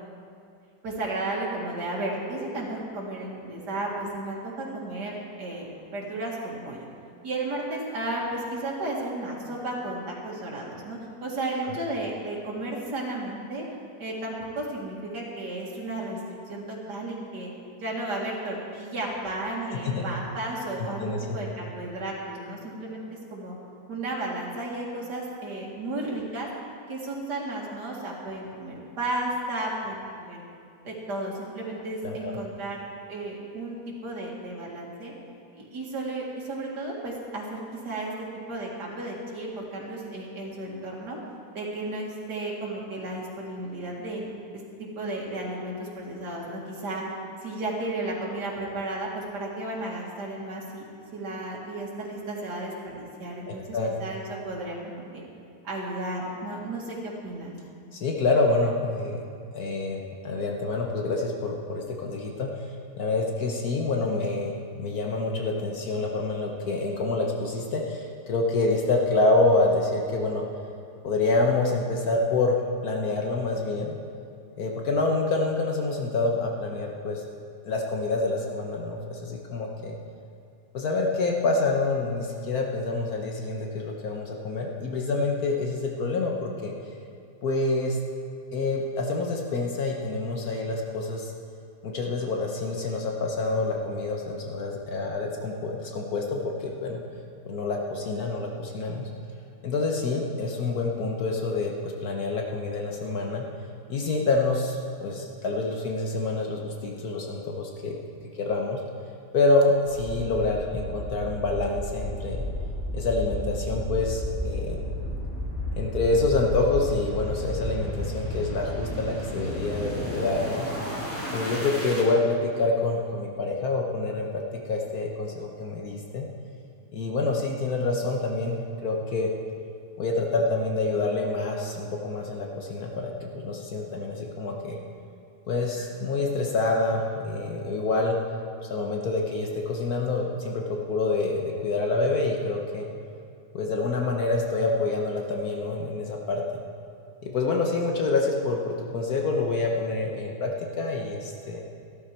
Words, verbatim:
pues agradable como de, a ver, ¿qué se te antoja comer el lunes? Ah, pues se me antoja comer eh, verduras con pollo. Y el martes, ah, pues quizá puede ser una sopa con tacos dorados, ¿no? O sea, el hecho de, de comer sanamente eh, tampoco significa que es una restricción total y que ya no va a haber tortilla, pan, eh, papas o algún tipo de carbohidratos, ¿no? Simplemente es como una balanza y hay cosas eh, muy ricas que son sanas, ¿no? O sea, pueden comer pasta, pueden comer de todo, simplemente es encontrar eh, un tipo de, de balance y, y sobre, y sobre todo pues hacer quizá este tipo de cambio de chip o cambios en, en su entorno, de que no esté como que la disponibilidad de este tipo de, de alimentos procesados, ¿no? Quizá si ya tiene la comida preparada, pues para qué van a gastar en más si, si la y esta lista se va a desperdiciar, entonces quizá Exacto. eso podría como que ayudar, no, no sé qué opinas. Sí, claro, bueno, eh, eh, de antemano, pues gracias por, por este consejito. La verdad es que sí, bueno, me, me llama mucho la atención la forma en, lo que, en cómo la expusiste. Creo que diste al clavo al decir que, bueno, podríamos empezar por planearlo más bien, eh, porque no, nunca, nunca nos hemos sentado a planear, pues, las comidas de la semana, ¿no? Pues así como que, pues a ver qué pasa, ¿no? Ni siquiera pensamos al día siguiente qué es lo que vamos a comer, y precisamente ese es el problema, porque, pues, eh, hacemos despensa y tenemos ahí las cosas muchas veces, bueno, así se nos ha pasado la comida, o se nos ha descompu- descompuesto porque, bueno, no la cocina, no la cocinamos. Entonces sí, es un buen punto eso de, pues, planear la comida en la semana y sí darnos, pues, tal vez los fines de semana los gustitos, los antojos que, que querramos, pero sí lograr encontrar un balance entre esa alimentación, pues, eh, entre esos antojos y, bueno, esa alimentación que es la justa, la que se debería de dar, ¿no? Pues yo creo que lo voy a platicar con, con mi pareja, voy a poner en práctica este consejo que me diste. Y bueno, sí, tienes razón también, creo que voy a tratar también de ayudarle más, un poco más en la cocina para que, pues, no se sienta también así como que, pues, muy estresada. Eh, igual, pues, al momento de que ella esté cocinando, siempre procuro de, de cuidar a la bebé y creo que, pues, de alguna manera estoy apoyándola también, ¿no? En esa parte. Y pues bueno, sí, muchas gracias por, por tu consejo, lo voy a poner en práctica y este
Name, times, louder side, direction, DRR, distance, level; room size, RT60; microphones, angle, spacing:
voice 1, 0.8-5.7 5.9-6.9 7.2-13.7 14.0-16.2 16.5-17.5 17.8-23.6 23.9-26.5 26.9-30.4 30.8-32.8 33.1-35.1 35.5-41.2 41.5-44.2 44.5-47.0 47.4-50.8 51.1-55.2 55.6-57.5, right 2 dB, 90° right, -4 dB, 2.6 m, -33 dB
voice 2, 21.0-21.4 32.0-32.3 53.7-53.9 57.9-59.2 59.5-62.7 63.0-70.4 71.0-72.6 72.8-74.0 74.6-77.2 77.7-80.0 80.7-86.7 87.4-88.0 88.5-91.3 91.8-97.0 97.4-99.1 99.6-103.5 103.9-108.0 108.4-108.8 109.3-112.4 112.9-114.8 115.7-120.7 121.3-124.4 124.7-126.3 126.9-128.5 128.8-129.3 130.0-134.8 135.5-138.2 138.7-140.6 140.9-142.9 143.5-146.4 147.2-151.6, left 3 dB, 65° left, 1 dB, 1.5 m, -27 dB
sound 1, 109.9-122.1, equal, 10° left, 1.9 m, -33 dB
14.0 x 12.5 x 4.5 m, 2.4 s
omnidirectional pair, 1.8 m